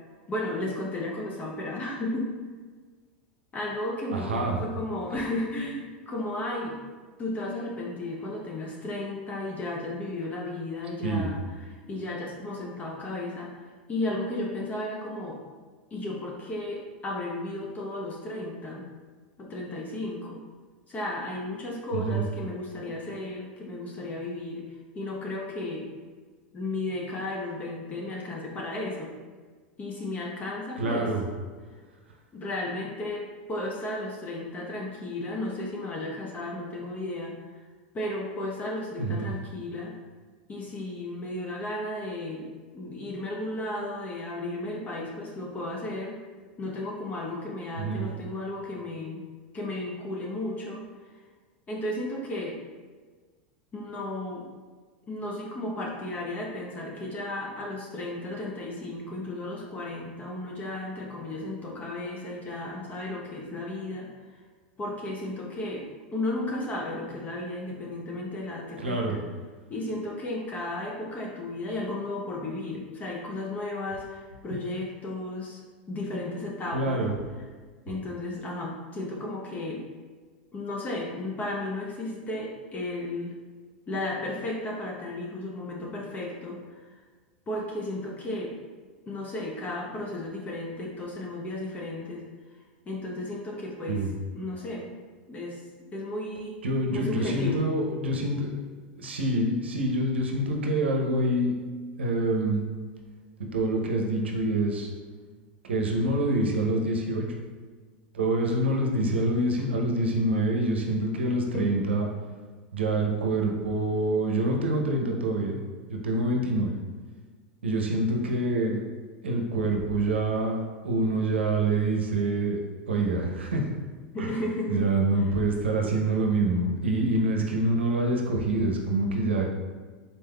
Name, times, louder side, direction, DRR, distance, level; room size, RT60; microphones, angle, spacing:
voice 1, 0.3-2.3 3.5-6.8 7.2-11.4 11.7-13.5 13.9-15.4 15.9-18.8 19.4-20.4 20.9-24.7 24.9-25.9 26.5-29.1 29.8-31.1 32.3-37.6 37.9-39.9 40.5-42.5 42.7-46.2 46.6-49.2 49.5-50.8 51.7-52.6 53.7-54.5 55.1-64.1 64.8-65.8 66.1-69.2 69.7-75.6 75.9-77.0 77.9-79.8 80.5-83.3 83.9-86.9 87.5-88.5 89.1-92.2 92.9-94.0 94.3-94.9 95.3-95.6 95.9-96.6 96.9-97.6 111.5-111.7 124.1-124.8, left 1 dB, 25° left, -2 dB, 0.7 m, -34 dB
voice 2, 4.1-4.6 11.0-11.3 21.9-22.2 30.8-31.2 39.0-39.3 47.7-48.1 68.8-69.2 76.7-77.2 93.9-94.1 96.6-98.6 99.0-101.6 102.0-102.6 103.5-104.9 105.6-107.2 108.1-112.1 112.7-115.6 115.9-116.8 117.6-118.8 119.2-122.6 122.9-123.7 124.2-124.3 124.7-129.4, right 2 dB, 90° right, 1 dB, 0.6 m, -26 dB
4.1 x 3.4 x 2.2 m, 1.4 s
hypercardioid pair, 95°, 6 cm